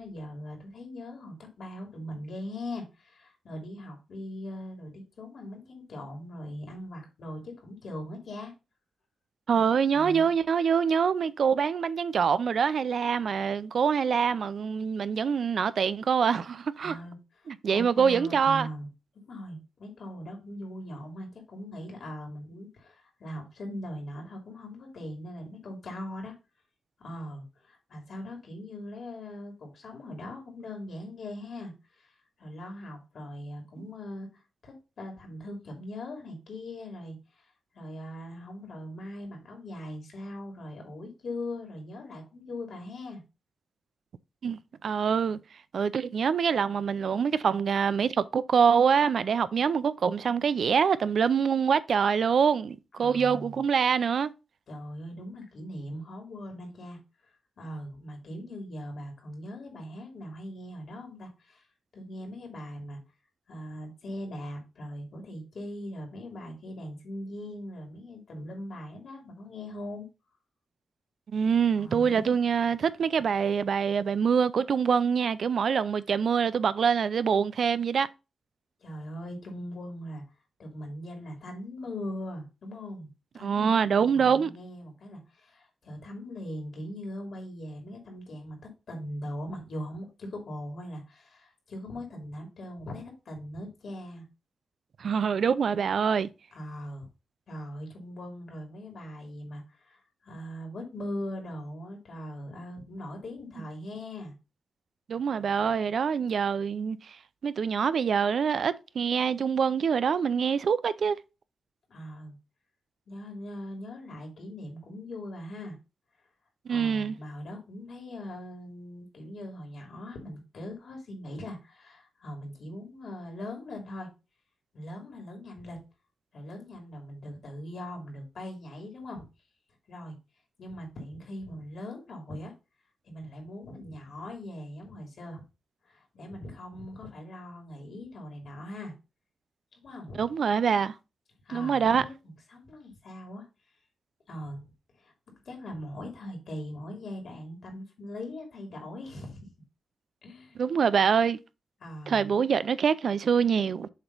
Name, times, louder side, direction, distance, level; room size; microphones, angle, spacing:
voice 1, 0.0-8.5 9.9-10.3 16.8-17.2 17.7-18.9 19.3-26.3 27.0-34.3 34.6-37.5 37.7-43.2 53.0-53.6 54.7-57.0 57.6-61.6 61.9-63.0 63.5-70.1 71.8-72.2 78.8-80.2 80.6-83.1 83.3-94.2 96.5-97.1 97.5-104.3 111.9-112.4 113.1-115.8 116.7-124.1 124.7-125.8 126.3-129.3 129.9-130.1 130.6-132.5 133.0-135.4 135.9-138.9 139.7-140.3 141.5-142.1 142.5-143.5 144.3-144.7 145.0-145.1 145.4-149.5 150.2-150.6 151.8-152.3, left 1 dB, 65° left, 2.6 m, -40 dB
voice 2, 9.5-17.0 17.5-18.7 44.4-45.4 45.7-54.3 71.3-78.1 83.4-84.5 95.0-96.3 105.1-107.2 107.4-111.2 116.7-117.2 140.1-140.9 141.5-142.0 150.6-151.4 152.1-153.9, right 6 dB, 65° right, 0.4 m, -25 dB
7.3 x 3.0 x 5.3 m
wide cardioid pair, 125°, 0 cm